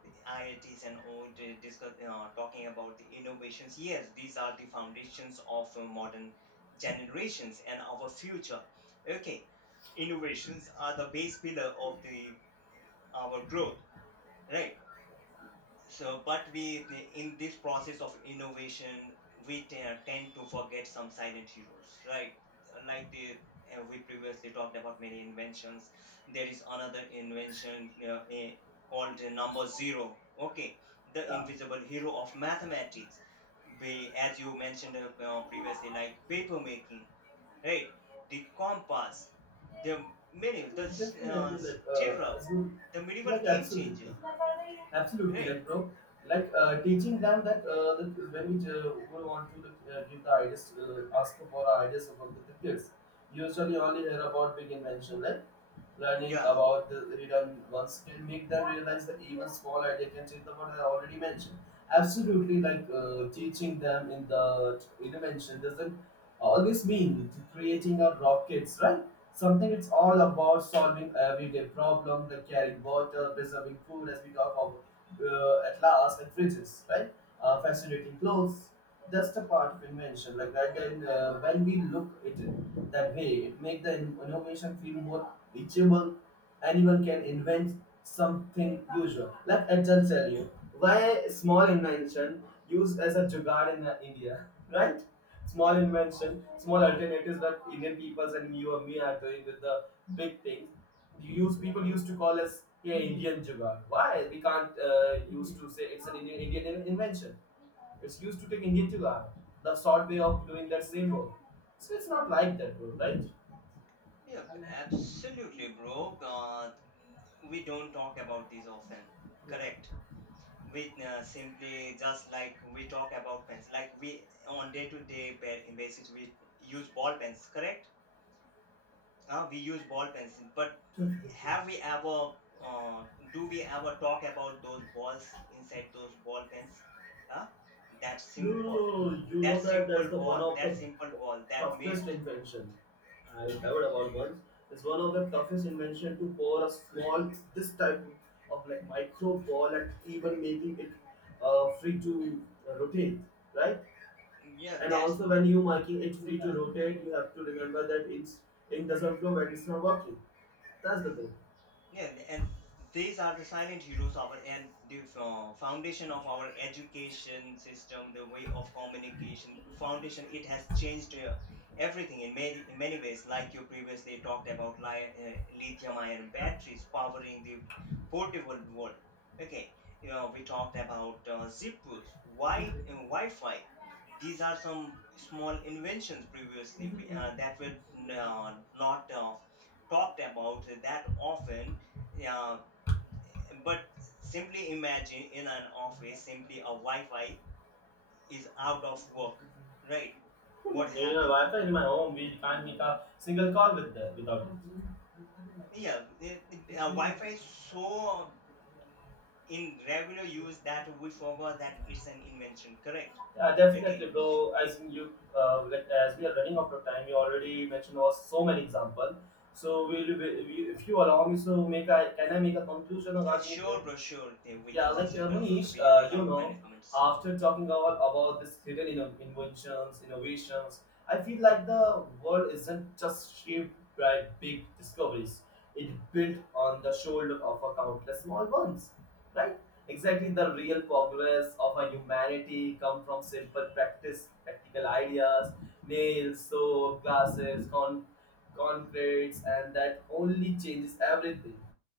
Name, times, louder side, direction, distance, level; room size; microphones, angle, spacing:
voice 1, 0.0-6.3 6.8-9.4 9.9-12.3 13.1-13.7 14.5-14.7 15.8-22.3 22.7-23.3 23.7-28.5 28.9-37.0 37.6-37.8 38.3-39.2 39.8-42.3 42.9-44.1 45.3-45.5 56.2-56.6 58.5-58.6 61.3-61.5 74.0-74.1 82.4-82.9 95.5-95.8 101.3-101.5 108.3-108.4 108.7-108.9 113.0-113.3 114.3-116.7 117.4-119.1 119.5-119.7 120.1-126.3 126.6-127.7 129.3-130.7 131.3-136.7 137.3-137.5 138.0-139.1 139.4-141.9 154.4-155.0 161.9-162.6 162.9-179.0 179.4-179.6 180.0-183.6 184.2-191.7 192.1-192.6 193.4-193.8 194.2-197.3 198.3-199.5 199.8-200.1 200.7-201.3 205.7-208.3 209.5-213.0 213.7-213.8 223.3-227.0 245.4-245.5 247.0-247.7, left 2 dB, 45° left, 0.7 m, -39 dB
voice 2, 35.4-36.0 39.7-39.8 40.7-42.7 43.2-43.9 44.2-45.8 46.2-52.3 52.6-52.8 53.3-55.4 56.0-61.4 61.9-66.0 66.4-67.3 67.5-69.0 69.4-74.7 75.2-76.6 76.9-77.1 77.4-78.5 79.1-82.5 82.9-86.1 86.6-87.8 88.2-90.5 90.7-92.4 92.7-94.4 94.7-95.0 95.5-99.8 100.1-100.7 101.2-102.5 102.8-107.3 108.0-109.3 109.6-111.3 111.9-113.1 114.5-114.8 115.6-115.7 119.4-119.5 131.0-131.2 138.4-140.8 141.6-142.7 143.3-144.3 144.8-148.1 148.5-150.9 151.4-152.4 152.7-153.2 153.5-153.8 154.8-158.3 158.7-160.1 160.8-161.3 176.4-176.5 186.8-187.2 200.6-203.0 203.3-204.9 205.6-205.7 206.9-207.0 213.4-215.1 215.3-219.1 219.6-223.8 224.7-226.5 226.9-230.7 231.1-233.2 233.5-233.7 234.0-234.6 235.0-235.3 235.8-238.8 239.3-239.5 239.9-244.2 244.7-245.5 245.9-248.0 248.6-251.5, left 1 dB, ahead, 0.6 m, -30 dB
3.8 x 2.2 x 2.3 m
omnidirectional pair, 1.6 m